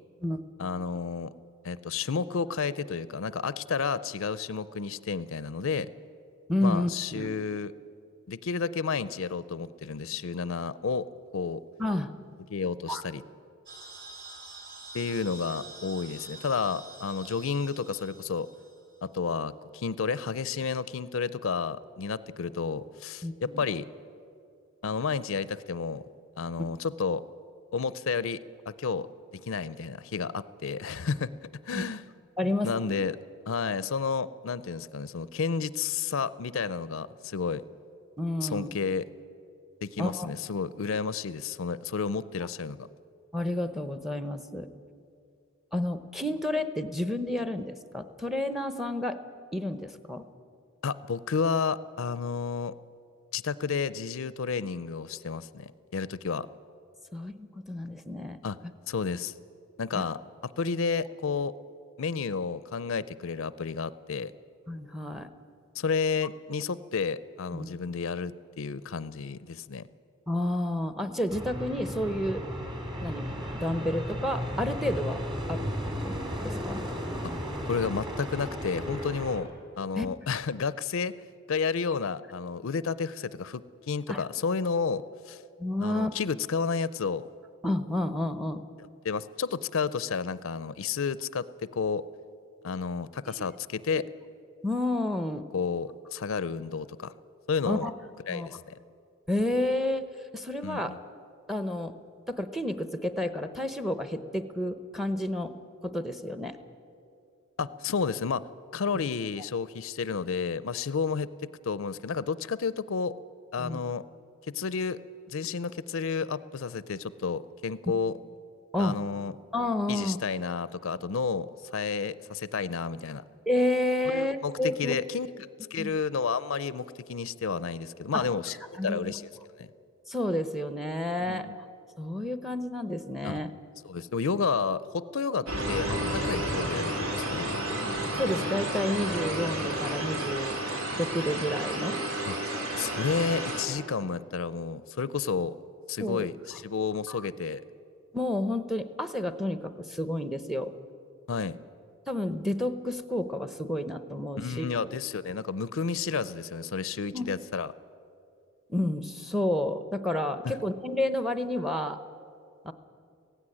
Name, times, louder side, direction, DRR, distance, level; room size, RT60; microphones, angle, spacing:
voice 1, 0.6-1.3 1.6-5.9 6.6-7.7 8.3-11.1 11.3-11.6 12.5-13.2 14.9-18.5 19.0-23.9 24.8-26.0 26.4-27.2 27.7-28.4 28.8-29.1 29.3-31.3 31.7-32.0 32.6-33.2 33.5-37.6 38.4-39.1 39.8-42.9 50.8-52.7 53.3-56.5 58.4-58.6 58.9-59.3 59.8-61.5 62.0-64.3 65.7-69.9 77.2-77.3 77.6-79.5 79.8-81.1 81.5-83.6 83.9-85.4 85.8-87.3 89.0-92.0 92.6-94.0 95.5-97.1 97.5-97.9 98.3-98.8 100.6-101.0 107.6-108.4 108.7-111.3 111.6-113.1 113.5-114.0 114.5-115.0 115.3-118.1 118.8-119.3 119.9-121.5 121.7-123.2 124.1-125.3 125.7-129.2 129.6-129.7 131.3-131.6 133.2-133.4 133.8-137.7 142.3-142.4 142.8-145.5 145.9-147.6 151.3-151.6 154.4-157.7 160.4-160.5, left 5 dB, 70° left, 18 dB, 0.5 m, -31 dB
voice 2, 6.5-7.3 11.8-12.1 12.9-13.0 23.2-23.6 31.7-31.8 32.4-32.7 38.2-38.7 40.0-40.3 43.3-44.6 45.7-49.2 49.5-50.2 57.1-58.4 59.9-60.0 64.7-65.3 67.5-67.7 70.3-72.4 73.0-73.3 73.6-75.2 75.5-76.2 76.4-76.8 80.0-80.1 84.1-84.2 85.6-86.1 87.6-88.6 93.3-93.5 93.9-94.0 94.6-95.5 97.7-97.9 98.3-98.5 99.3-101.0 101.5-101.9 102.3-105.5 105.8-106.6 113.6-113.8 118.7-119.0 119.5-120.2 123.5-124.9 125.8-125.9 128.1-128.2 128.8-129.1 130.1-131.5 132.0-133.5 136.3-136.4 138.1-140.5 140.9-142.0 146.0-146.3 147.2-147.3 148.1-150.7 152.1-154.6 157.1-157.3 158.7-162.0 162.6-162.7, left 1 dB, ahead, 11 dB, 0.8 m, -30 dB
sound 1, 13.7-18.9, right 2 dB, 50° right, 2.8 m, -46 dB
Some Ship, 71.3-79.4, equal, 20° right, 2.6 m, -34 dB
sound 2, 135.5-143.6, right 1 dB, 80° right, 3.4 m, -31 dB
16.0 x 16.0 x 10.0 m, 2.5 s
head